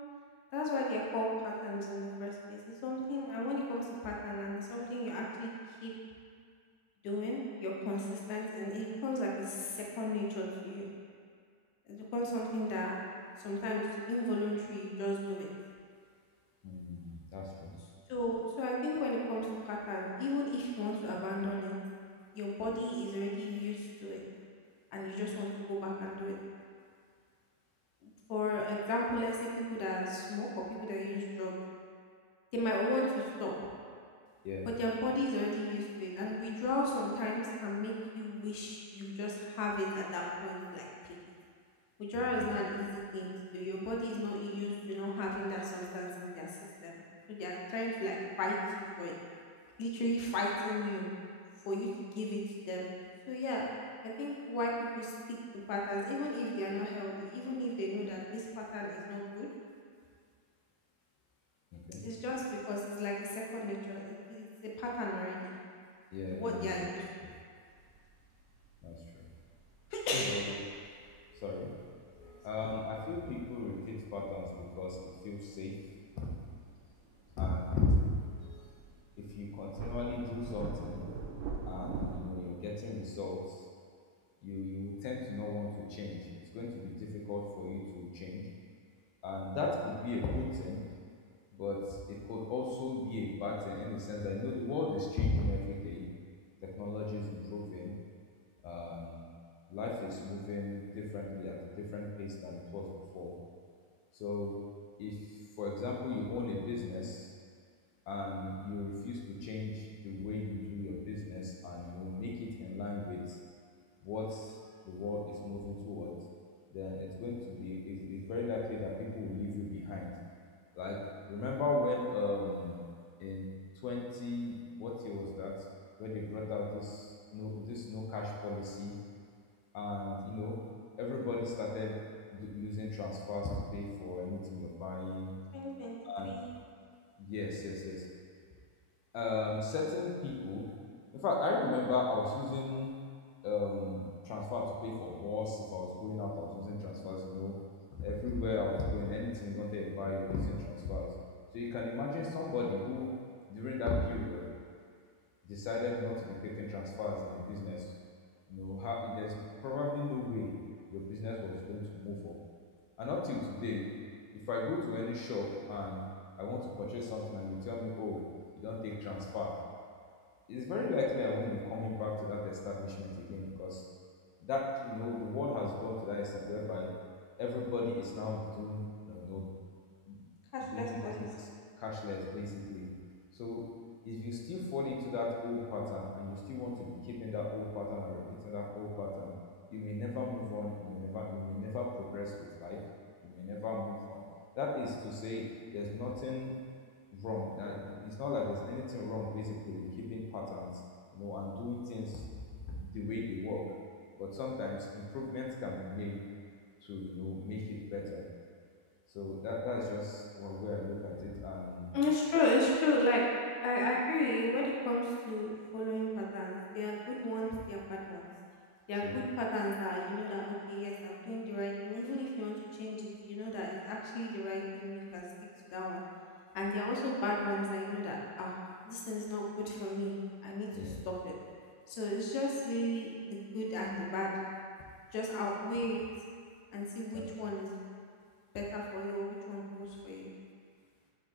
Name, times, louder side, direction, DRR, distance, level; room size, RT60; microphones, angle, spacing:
voice 1, 0.5-5.5 5.8-5.9 7.0-10.9 11.9-12.9 13.4-15.5 18.1-21.8 22.3-24.2 24.9-26.4 28.0-31.6 32.5-33.5 34.7-40.9 42.0-46.5 46.8-47.0 47.3-49.1 49.8-51.1 51.7-52.9 53.3-53.6 54.0-55.4 55.7-59.5 62.0-65.6 66.3-67.0 69.9-70.3 72.2-72.3 135.5-136.0 136.2-136.5 180.5-181.3 211.9-213.2 213.6-218.3 218.9-225.2 225.6-226.0 226.5-228.5 228.8-230.1 230.4-231.3 231.9-234.3 235.1-236.0 236.7-237.7 238.5-240.3, left 1 dB, 70° left, -2 dB, 2.0 m, -35 dB
voice 2, 16.6-17.7 34.4-34.7 36.0-36.3 42.1-42.5 61.7-62.0 66.1-66.8 68.8-69.3 70.2-70.5 71.3-71.7 72.1-75.0 75.2-75.8 76.2-76.3 77.4-78.0 78.4-78.7 79.2-81.1 81.7-83.7 84.4-88.4 89.2-90.8 91.5-96.1 96.8-97.9 98.6-99.3 99.7-103.3 104.1-104.6 105.0-107.3 108.1-113.4 114.0-114.6 114.8-116.1 116.7-120.1 120.7-121.0 121.3-122.8 123.2-123.5 123.8-125.5 126.0-129.0 129.7-130.6 131.0-132.0 132.3-135.3 136.1-136.3 137.2-138.1 139.1-140.7 141.1-142.9 143.4-147.5 148.0-151.1 151.5-153.1 153.5-154.4 155.4-157.9 158.5-159.3 159.6-160.5 160.9-162.4 163.0-163.9 164.3-166.0 166.4-168.2 168.6-169.5 170.5-173.8 174.4-176.9 177.4-179.5 180.1-180.3 180.7-181.5 181.8-182.9 183.3-183.6 184.0-189.3 189.7-192.3 192.6-192.8 193.2-194.2 194.6-195.4 195.7-196.5 197.1-200.8 201.1-202.2 202.7-203.6 204.2-206.2 206.8-208.2 209.1-212.0 219.0-219.2 230.7-230.9 237.1-237.2, left 3 dB, 90° left, -1 dB, 2.7 m, -37 dB
sound 1, 67.7-82.2, right 4 dB, 80° right, 2.2 m, -46 dB
8.4 x 3.7 x 4.4 m, 2.1 s
omnidirectional pair, 4.1 m